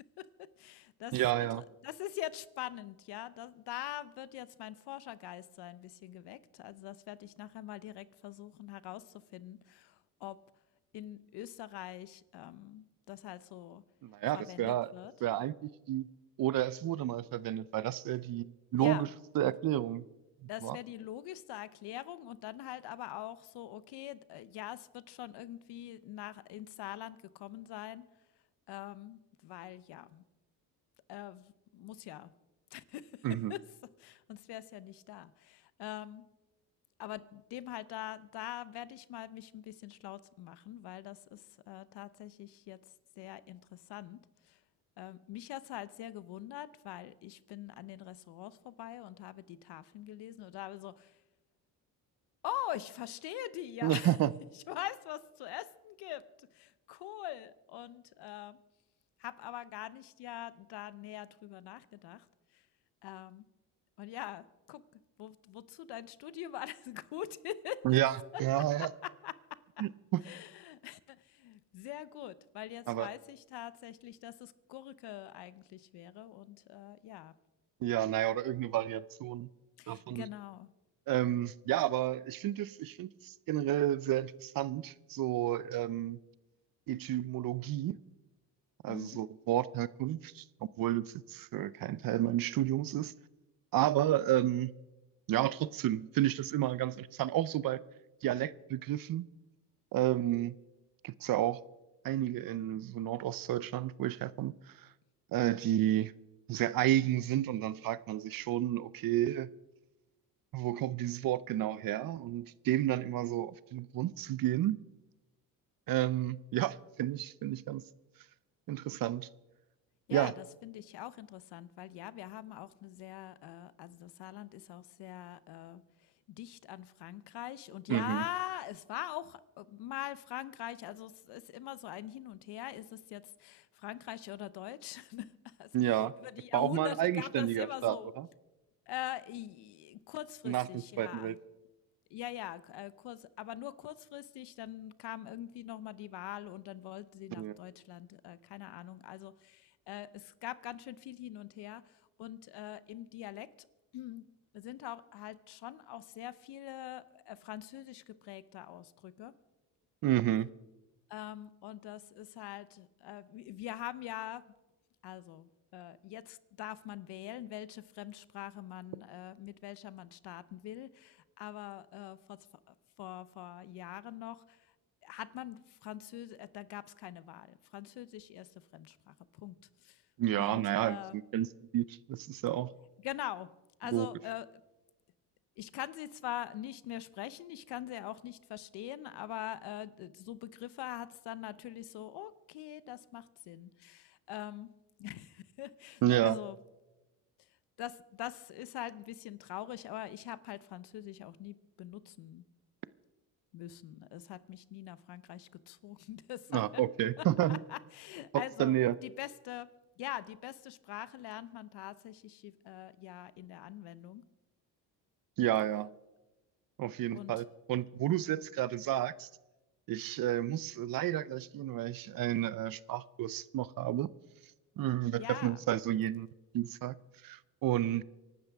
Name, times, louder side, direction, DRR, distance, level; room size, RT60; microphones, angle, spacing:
voice 1, 0.2-10.4 10.9-13.8 14.3-15.1 18.8-19.0 20.5-28.0 28.7-30.2 31.1-32.3 32.7-33.2 33.5-33.6 34.0-36.2 37.0-42.8 43.2-44.2 44.5-44.6 45.0-51.2 52.4-54.2 54.5-58.6 59.2-62.3 63.0-63.5 64.0-64.8 65.2-68.0 68.3-69.3 69.8-69.9 70.2-77.3 79.8-80.7 88.9-89.3 120.1-125.8 126.3-138.1 138.9-141.4 142.1-153.7 153.9-154.3 154.5-159.3 161.1-164.4 165.0-172.4 173.0-174.7 175.0-179.6 179.8-180.0 180.3-181.2 183.0-183.5 183.8-184.5 185.6-194.7 195.0-196.6 197.8-202.4 203.5-206.8 207.2-208.8 209.0-214.2 217.1-217.3 225.2-225.6, left 14 dB, 75° left, 17 dB, 0.8 m, -44 dB
voice 2, 1.1-1.6 14.0-14.9 15.2-16.1 16.4-19.1 19.3-20.0 20.4-20.8 33.2-33.5 53.8-54.3 67.8-68.9 69.8-70.2 72.9-73.1 77.8-79.5 79.9-80.2 81.1-86.2 86.9-88.0 88.8-90.4 90.8-93.1 93.7-94.7 95.3-97.8 98.2-99.3 99.9-100.6 101.0-101.6 102.0-104.5 104.8-104.9 105.3-106.1 106.5-109.5 110.5-114.8 115.9-117.8 118.7-119.3 120.1-120.3 127.9-128.2 135.7-136.1 136.5-138.3 140.4-141.4 147.3-147.6 160.0-160.5 180.2-181.5 181.7-182.7 183.9-184.1 196.0-196.4 206.5-207.6 208.3-208.9 215.4-215.9 216.8-219.3 219.9-224.1 224.8-226.3 226.5-227.0 227.2-228.0, right 13 dB, 55° right, 19 dB, 0.6 m, -31 dB
24.0 x 12.0 x 3.5 m, 1.0 s
cardioid pair, 80°, 41 cm